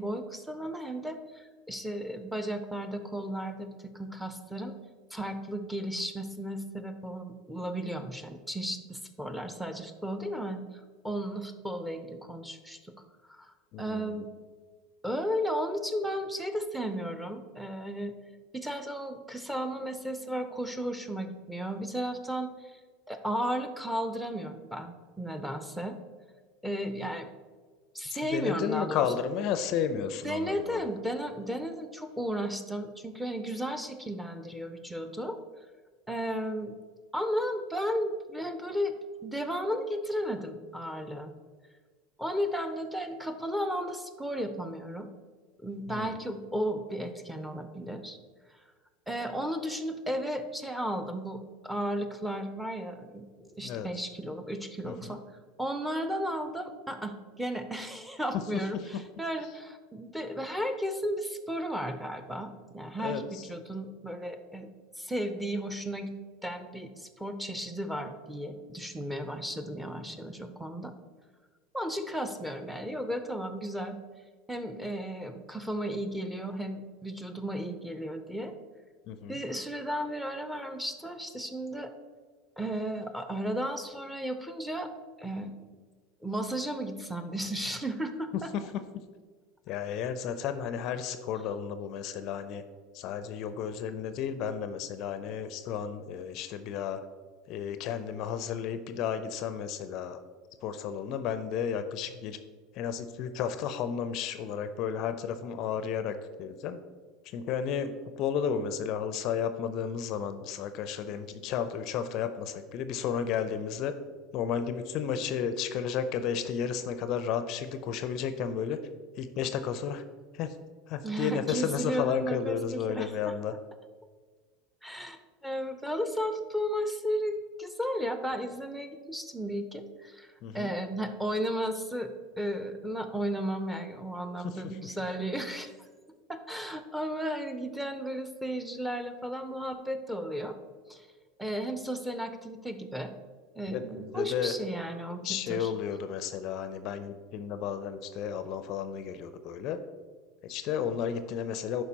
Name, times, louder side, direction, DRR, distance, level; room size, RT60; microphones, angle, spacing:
voice 1, 0.0-4.7 5.1-10.6 11.0-12.8 13.3-13.5 13.8-14.3 15.0-18.1 18.5-22.7 23.1-26.0 26.6-27.3 27.9-29.1 30.2-35.4 36.1-36.7 37.1-41.3 42.2-45.1 45.6-48.2 49.1-55.2 55.6-64.7 65.0-66.1 66.4-70.9 71.7-74.0 74.5-78.5 79.3-81.9 82.6-84.9 85.2-85.6 86.2-88.5 121.0-123.3 124.8-130.3 130.5-132.1 132.4-135.7 136.3-140.6 140.9-141.1 141.4-143.1 143.6-145.7, equal, 5° right, 7 dB, 0.7 m, -34 dB
voice 2, 13.7-14.2 28.3-30.8 45.9-46.1 53.6-53.9 54.8-55.2 58.3-58.4 63.0-63.5 79.1-79.4 88.3-88.8 89.7-92.6 92.9-97.0 97.5-100.2 100.6-102.4 102.7-106.8 107.2-113.9 114.3-118.8 119.2-120.0 120.3-120.5 120.9-123.5 130.4-130.7 134.4-134.5 143.7-144.5 145.2-149.8 150.4-151.8, left 7 dB, 55° left, 10 dB, 0.4 m, -33 dB
11.0 x 4.5 x 2.9 m, 1.5 s
hypercardioid pair, 80°, 0 cm